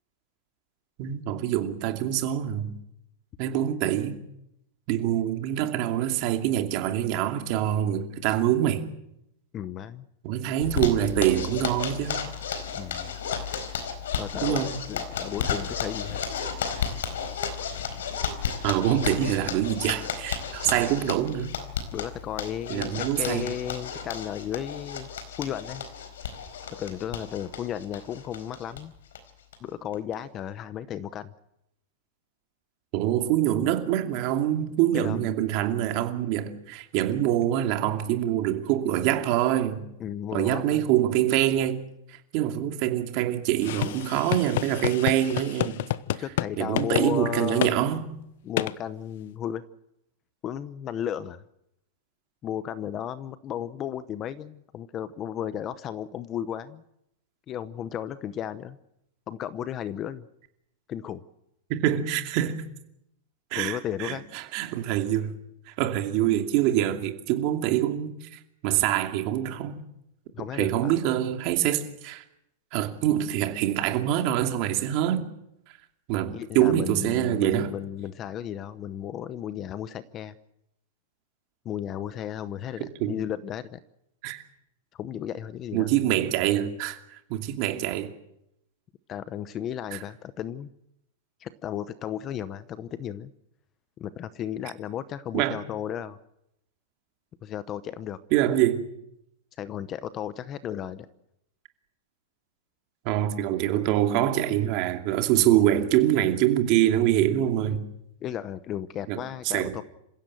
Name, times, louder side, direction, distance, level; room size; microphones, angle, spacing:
voice 1, 1.0-2.7 3.4-4.2 4.9-8.8 10.2-12.2 14.4-14.8 18.6-21.5 22.7-23.6 32.9-39.9 40.3-41.8 42.3-45.9 46.6-48.1 61.7-62.6 63.5-65.3 65.7-69.8 70.5-72.2 72.7-75.3 76.1-77.7 82.8-83.1 84.2-84.4 85.7-88.1 89.9-90.0 95.3-95.6 98.3-98.9 103.0-107.8 109.1-109.2 109.4-109.7, right 12 dB, 40° right, 2.6 m, -25 dB
voice 2, 9.5-10.1 12.7-13.2 14.1-16.2 20.6-20.8 21.9-25.1 25.4-25.8 26.8-28.9 29.6-31.3 34.9-35.2 40.0-40.9 46.2-47.9 48.4-49.6 50.4-51.4 52.4-56.8 57.5-58.8 59.3-60.3 60.9-61.2 63.5-64.2 70.3-70.9 76.3-80.4 81.6-83.8 84.9-85.9 89.1-90.7 91.4-93.3 94.0-96.2 97.4-98.2 99.6-101.1 105.4-105.5 108.2-109.8, left 10 dB, 25° left, 0.8 m, -34 dB
Zipper (clothing), 10.6-28.8 29.1-29.2 29.5-29.6 29.9-30.4, left 7 dB, 80° left, 4.4 m, -33 dB
sound 1, 43.6-46.5 46.8-47.1 47.6-47.7 48.6-48.7, left 14 dB, 60° left, 0.9 m, -29 dB
27.5 x 16.0 x 7.8 m
supercardioid pair, 160°, 0 cm